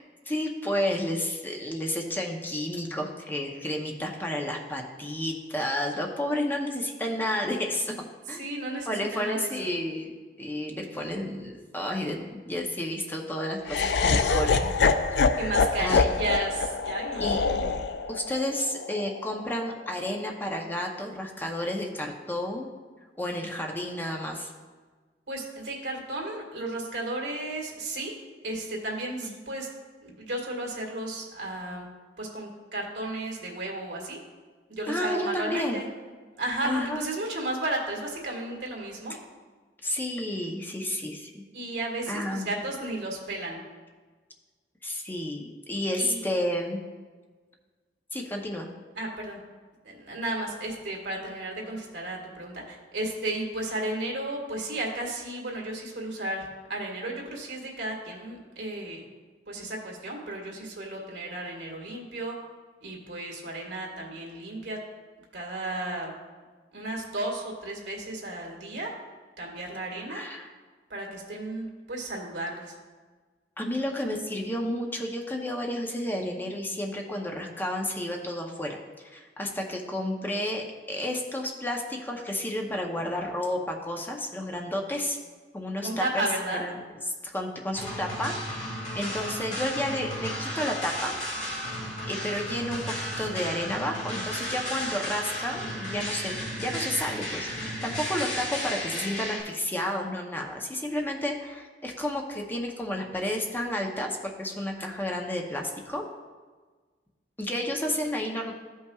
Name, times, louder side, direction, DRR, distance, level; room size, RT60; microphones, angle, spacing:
voice 1, 0.3-7.9 8.3-8.4 8.9-14.7 15.8-16.0 17.2-17.4 18.1-22.7 23.2-24.5 29.2-29.5 34.9-35.8 36.6-37.1 39.8-41.4 42.1-42.5 44.8-46.8 48.1-48.7 70.1-70.5 73.6-78.8 79.0-85.2 85.5-86.3 86.5-86.8 87.2-88.3 88.9-91.1 92.1-106.0 107.4-108.5, left 1 dB, 10° left, 1 dB, 0.7 m, -31 dB
voice 2, 8.3-9.7 15.4-17.3 25.3-28.1 28.4-29.7 30.0-31.9 32.2-34.2 34.7-35.9 36.4-39.1 41.5-43.6 46.0-46.3 49.0-49.4 49.8-59.0 59.5-62.3 62.8-64.8 65.3-66.1 66.7-68.9 69.4-70.2 70.9-72.7 85.8-86.6, right 1 dB, 75° right, -1 dB, 1.8 m, -33 dB
Laughter, 13.7-19.8, left 4 dB, 70° left, 0.4 m, -25 dB
sound 1, 87.7-99.4, equal, 45° left, 2.0 m, -34 dB
14.0 x 5.5 x 2.3 m, 1.4 s
head